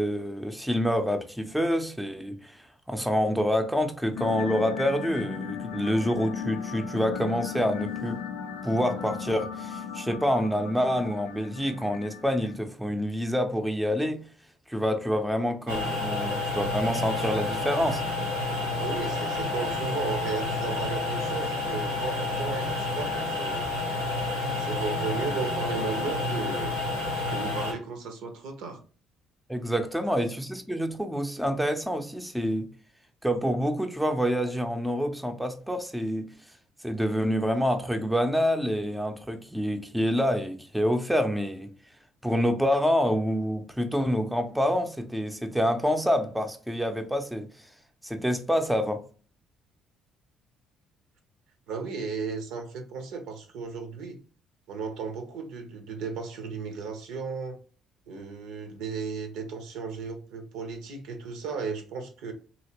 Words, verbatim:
Euh, s'il meurt à petit feu, c'est, on s'en rendra compte que quand on l'aura perdu, euh, le jour où tu, tu, tu vas commencer à ne plus pouvoir partir, je sais pas, en Allemagne ou en Belgique ou en Espagne, il te faut une visa pour y aller, tu vas, tu vas vraiment, co- tu vas vraiment sentir la différence. Ah oui, c'est- je pense souvent, on réalise dans pas mal de choses que quand, quand on est supporter, c'est c'est vaut vaut mieux d'en parler maintenant que, que d'en parler quand ça soit trop tard. Exactement. Et tu sais ce que je trouve aussi intéressant aussi, c'est que pour beaucoup, tu vois, voyager en Europe sans passeport, c'est c'est devenu vraiment un truc banal et un truc qui est, qui est là et qui est offert. Mais pour nos parents ou plutôt nos grands-parents, c'était c'était impensable parce qu'il n'y avait pas ces- cet espace avant. Ben oui, et ça me fait penser parce qu'aujourd'hui, on entend beaucoup de, de- de débats sur l'immigration, euh, des, des tensions géopolitiques et tout ça, et je pense que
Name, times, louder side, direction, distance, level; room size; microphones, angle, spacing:
voice 1, 0.0-8.2 8.6-14.3 14.7-18.0 29.5-32.7 33.2-36.3 36.8-41.7 42.2-47.7 48.0-49.0, equal, 5° right, 0.5 m, -27 dB
sound 1, 4.2-12.6, left 7 dB, 70° left, 0.4 m, -36 dB
sound 2, 15.7-27.7, left 2 dB, 85° right, 1.1 m, -29 dB
voice 2, 18.8-23.7 24.6-26.7 27.3-28.8 51.7-54.2 54.7-57.6 58.1-62.3, right 5 dB, 65° right, 0.6 m, -35 dB
2.8 x 2.8 x 2.8 m
figure-of-eight pair, 50°, 0 cm